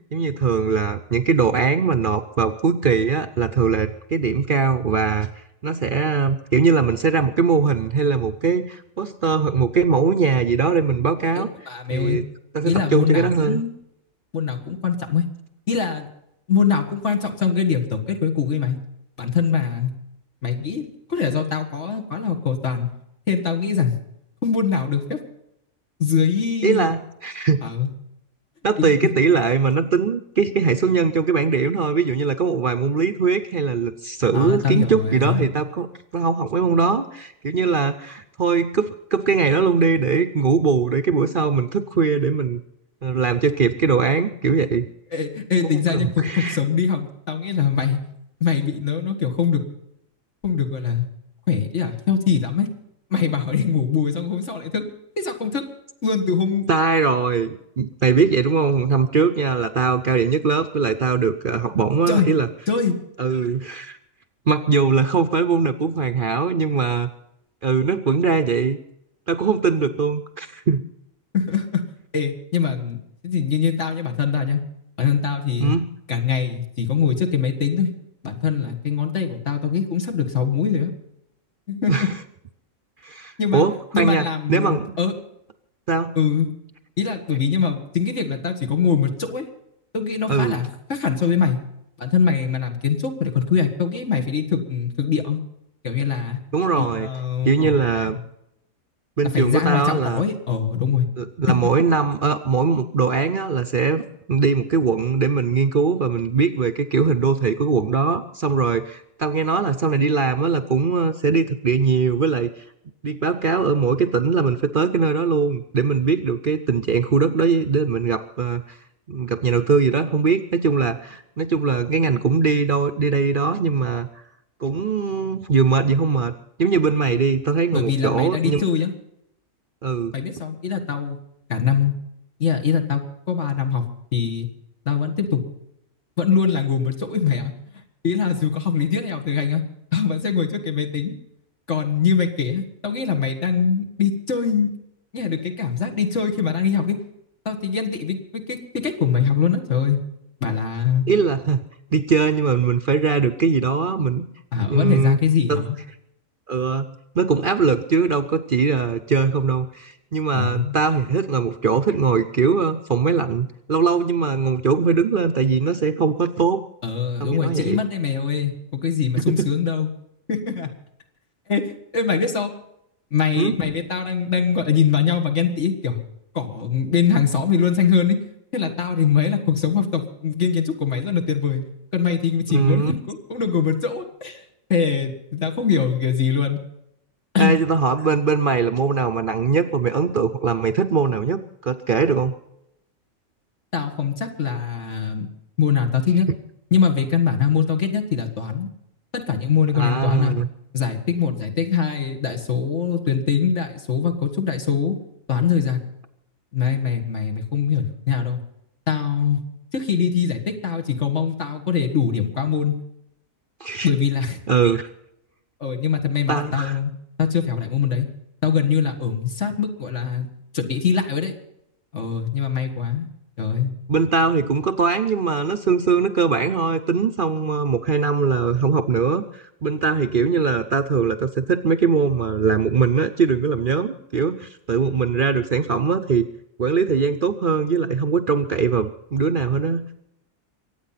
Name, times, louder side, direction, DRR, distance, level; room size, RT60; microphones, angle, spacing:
voice 1, 0.1-5.3 5.6-11.5 11.9-12.2 12.5-13.6 26.6-27.6 28.6-35.9 36.1-42.6 43.0-44.8 45.7-46.6 56.7-62.5 63.2-64.0 64.5-67.1 67.6-68.8 69.3-70.8 75.6-75.9 81.9-82.1 83.0-84.9 85.9-86.2 90.3-90.6 96.5-97.1 97.4-98.2 99.2-100.2 101.2-104.0 104.3-112.5 113.0-118.8 119.1-124.1 124.6-126.3 126.6-128.6 129.8-130.1 151.1-151.6 151.9-154.3 154.5-155.2 155.5-155.6 156.5-166.6 167.2-167.8 169.2-169.5 173.4-173.6 182.5-182.9 187.4-192.3 199.7-200.5 213.6-213.9 214.5-214.9 216.3-216.8 223.9-236.3 236.6-239.8, right 5 dB, 45° right, 9 dB, 0.8 m, -21 dB
voice 2, 11.4-12.2 12.7-13.7 14.3-15.2 15.7-16.1 16.5-18.8 19.2-19.9 20.4-22.9 23.3-23.9 24.4-25.2 26.0-26.9 27.6-27.9 28.8-28.9 34.3-35.5 45.1-48.0 48.4-49.6 50.4-51.1 51.5-52.7 53.1-54.8 55.2-55.7 56.0-56.7 62.1-62.3 62.7-63.0 71.3-71.8 72.1-74.6 75.0-75.7 76.1-77.9 78.2-80.9 81.7-82.1 83.4-83.7 83.9-85.1 86.2-86.5 87.0-89.5 89.9-91.6 92.0-95.4 95.8-96.4 96.8-97.7 98.1-98.2 99.3-101.1 101.5-101.7 127.1-127.2 127.7-128.9 130.1-131.2 131.5-131.9 132.4-133.0 133.3-133.8 134.1-134.5 134.9-135.4 136.2-137.5 138.0-139.6 139.9-141.1 141.7-144.7 145.1-147.0 147.5-150.0 150.4-151.1 154.5-155.8 160.3-160.8 166.8-169.9 170.3-170.7 171.5-172.5 173.1-176.0 176.3-178.2 178.5-181.6 181.9-184.4 184.7-186.6 187.3-187.6 193.7-195.3 195.6-196.3 196.7-198.7 199.1-200.4 200.7-205.0 205.3-205.8 206.5-208.4 208.9-209.4 209.7-212.8 213.8-214.4 215.6-216.9 217.2-218.1 218.4-220.3 220.5-221.3 221.9-223.1 223.4-223.7, left 7 dB, 60° left, 4 dB, 2.2 m, -22 dB
24.0 x 9.0 x 5.8 m, 0.80 s
omnidirectional pair, 1.4 m